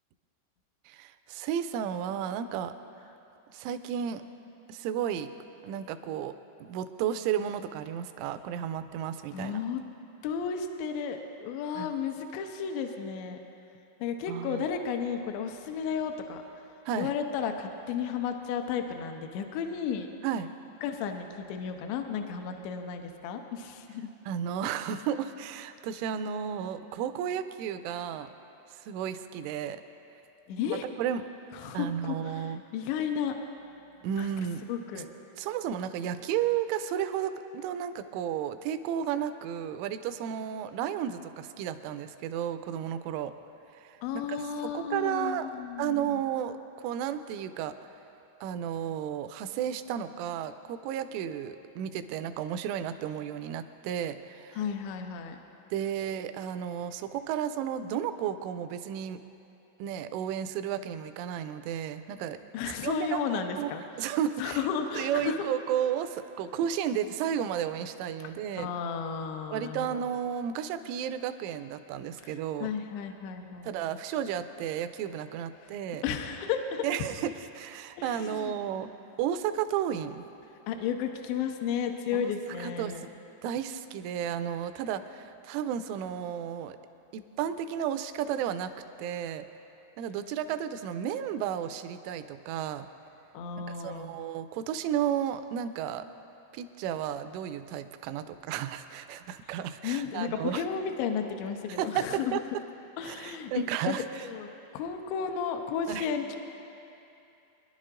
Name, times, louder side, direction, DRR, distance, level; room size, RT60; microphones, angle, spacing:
voice 1, 0.9-2.7 3.5-4.2 4.7-5.3 5.6-6.3 6.7-9.6 11.8-11.9 14.3-14.6 16.9-17.1 20.2-20.5 24.3-28.3 28.7-29.8 30.6-31.2 31.7-32.6 34.0-34.6 35.4-43.3 43.8-44.0 44.3-45.5 45.8-47.7 48.4-54.6 55.7-59.2 59.8-62.4 62.8-63.7 64.0-64.6 65.0-68.7 69.5-72.7 73.6-76.0 76.8-78.9 79.2-80.2 82.1-83.1 83.4-86.8 87.1-88.7 89.0-89.4 90.0-92.9 93.6-96.1 96.5-100.7 101.7-102.4 103.0-104.3 105.9-106.1, right 9 dB, 85° right, 10 dB, 3.0 m, -33 dB
voice 2, 9.3-9.8 10.2-13.4 14.0-16.4 17.0-20.1 20.8-24.1 30.5-30.9 31.6-33.3 34.2-34.3 34.7-35.1 44.0-46.2 54.5-55.4 62.5-64.1 64.4-65.5 68.6-70.0 72.6-73.7 76.0-76.8 78.0-78.5 80.7-83.1 93.3-94.2 99.8-102.4 103.0-103.5 103.9-104.0 104.2-104.5 104.7-106.4, left 7 dB, 80° left, 4 dB, 2.7 m, -33 dB
25.5 x 11.0 x 2.5 m, 2.8 s
omnidirectional pair, 5.5 m